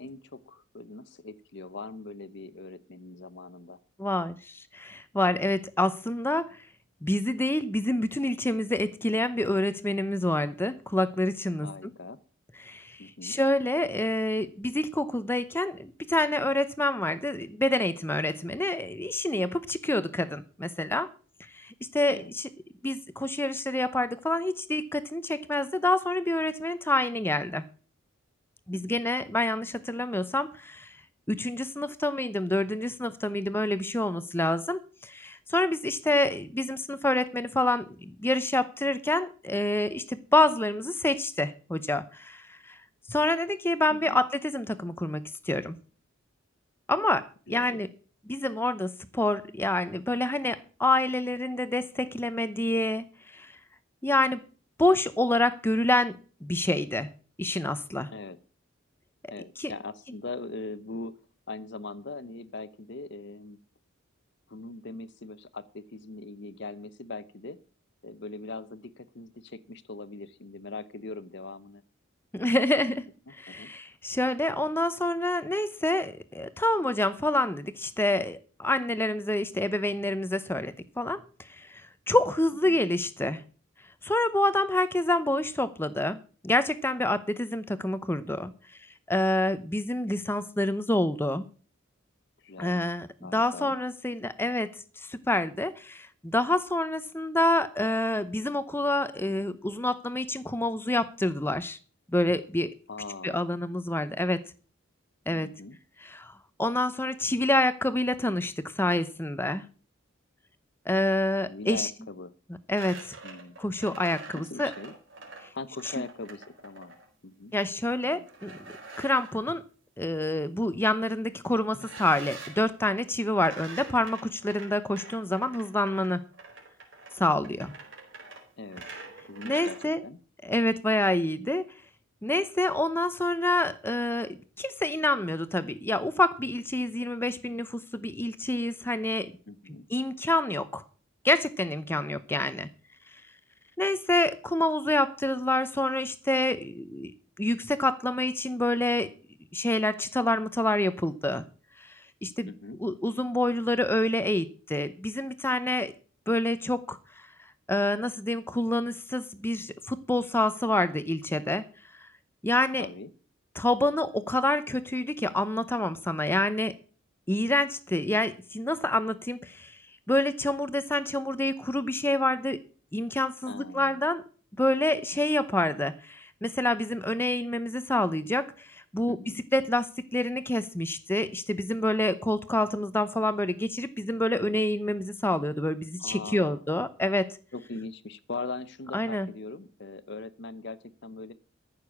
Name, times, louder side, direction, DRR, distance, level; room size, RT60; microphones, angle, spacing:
voice 1, 0.0-3.8 11.6-12.2 13.0-13.4 22.1-22.3 28.7-29.0 43.9-44.2 47.5-47.8 58.1-58.4 59.3-61.1 61.5-63.6 64.5-67.6 68.0-71.8 72.4-73.0 73.3-73.7 82.7-82.8 92.4-92.9 93.2-93.8 102.9-103.4 105.4-105.8 111.5-112.3 113.2-113.6 114.3-115.0 115.5-117.0 117.2-117.5 118.0-118.3 128.6-128.8 129.3-129.8 130.0-130.2 139.5-139.8 152.5-152.8 162.8-163.1 173.5-174.0 179.1-179.4 186.0-186.6 187.5-191.3, left 3 dB, 55° left, 16 dB, 0.8 m, -40 dB
voice 2, 4.0-6.5 7.0-11.7 12.6-21.1 21.5-22.5 22.8-27.6 28.7-31.0 31.3-42.8 43.1-45.8 46.9-47.9 48.3-53.0 53.3-53.5 54.0-54.4 54.8-57.1 57.4-58.1 59.6-59.7 72.3-73.0 73.3-81.2 81.6-83.4 84.0-88.5 89.1-91.4 92.6-93.1 93.3-101.8 102.1-102.7 103.2-104.4 105.3-105.5 106.0-106.3 106.6-109.6 110.9-111.9 112.7-113.2 113.6-114.7 117.5-119.6 120.0-126.2 127.1-127.7 129.4-130.0 130.4-131.7 132.2-139.3 139.9-140.8 141.2-142.7 143.8-147.1 147.4-149.1 149.5-151.5 151.8-151.9 152.2-152.5 152.8-155.9 156.3-157.0 157.7-161.7 162.0-162.1 162.4-162.9 163.6-166.8 167.3-169.8 170.1-172.6 172.9-174.2 174.6-179.2 179.5-187.3 188.9-189.3, left 1 dB, 10° left, 15 dB, 0.7 m, -27 dB
Screw in a Wooden Box, 112.8-117.1 118.3-119.4 121.7-122.7 123.3-129.8, right 3 dB, 60° right, 4.3 m, -45 dB
14.0 x 6.7 x 7.1 m, 0.40 s
head